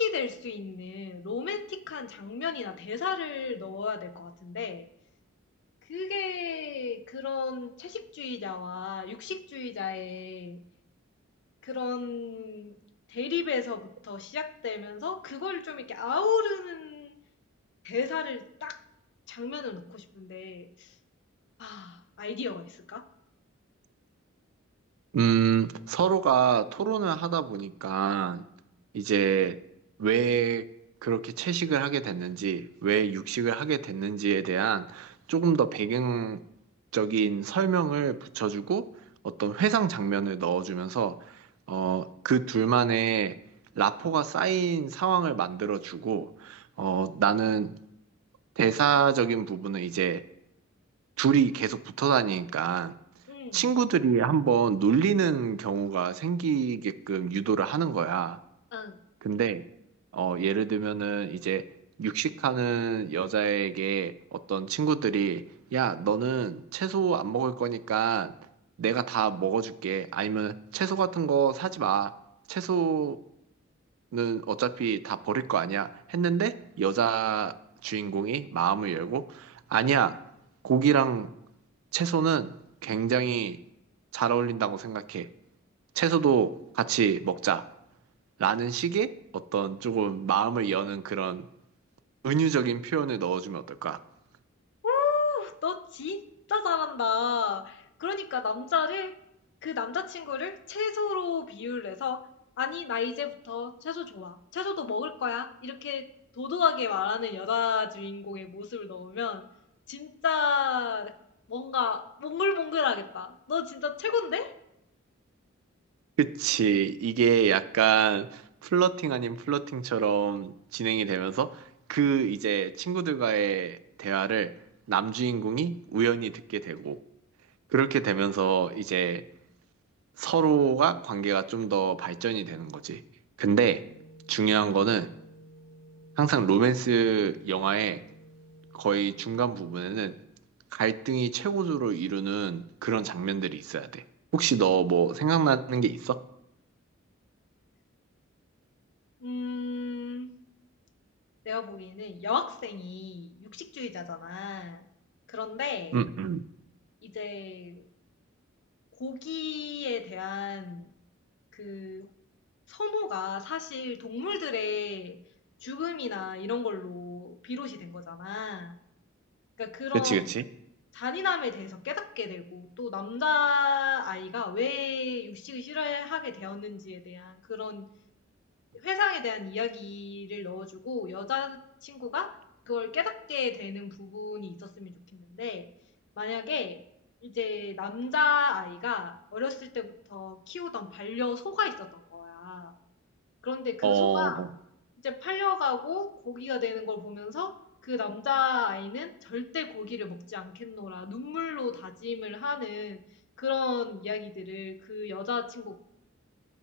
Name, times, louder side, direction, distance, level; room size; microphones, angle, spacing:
voice 1, 0.0-4.9 5.9-10.6 11.6-12.8 13.1-17.2 17.8-18.8 19.3-20.9 21.6-23.0 53.3-53.7 58.7-59.0 94.8-99.1 99.6-102.3 102.6-106.1 106.4-109.4 109.9-111.1 111.5-114.5 149.2-150.3 151.5-154.9 155.3-156.0 157.0-157.9 159.0-160.9 161.5-162.1 162.7-165.2 165.6-168.8 169.6-170.3 170.9-177.9 178.8-182.4 182.7-185.7 186.2-186.8 187.2-192.7 193.4-194.4 195.0-197.6 197.8-203.0 203.4-205.8, left 6 dB, 60° left, 0.4 m, -32 dB
voice 2, 25.1-28.4 28.9-29.6 30.0-30.6 31.0-36.4 36.9-38.8 39.2-41.1 41.7-43.3 43.8-47.7 48.6-50.2 51.2-52.9 53.5-58.4 59.2-59.6 60.1-61.6 62.0-65.4 65.7-68.3 68.8-72.1 72.5-73.2 74.1-77.5 77.8-80.2 80.6-81.3 81.9-82.5 82.8-83.6 84.1-85.3 86.0-87.6 88.4-89.1 89.5-91.5 92.2-94.0 116.2-121.5 121.9-124.5 124.9-127.0 127.7-129.2 130.2-133.0 133.4-133.8 134.3-135.1 136.2-138.0 138.7-140.1 140.7-144.0 144.3-146.2 155.9-156.4 169.9-170.4 193.8-194.5, right 7 dB, 90° right, 0.3 m, -26 dB
sound 1, 133.8-140.1, equal, 85° left, 1.8 m, -52 dB
11.0 x 4.5 x 2.9 m
head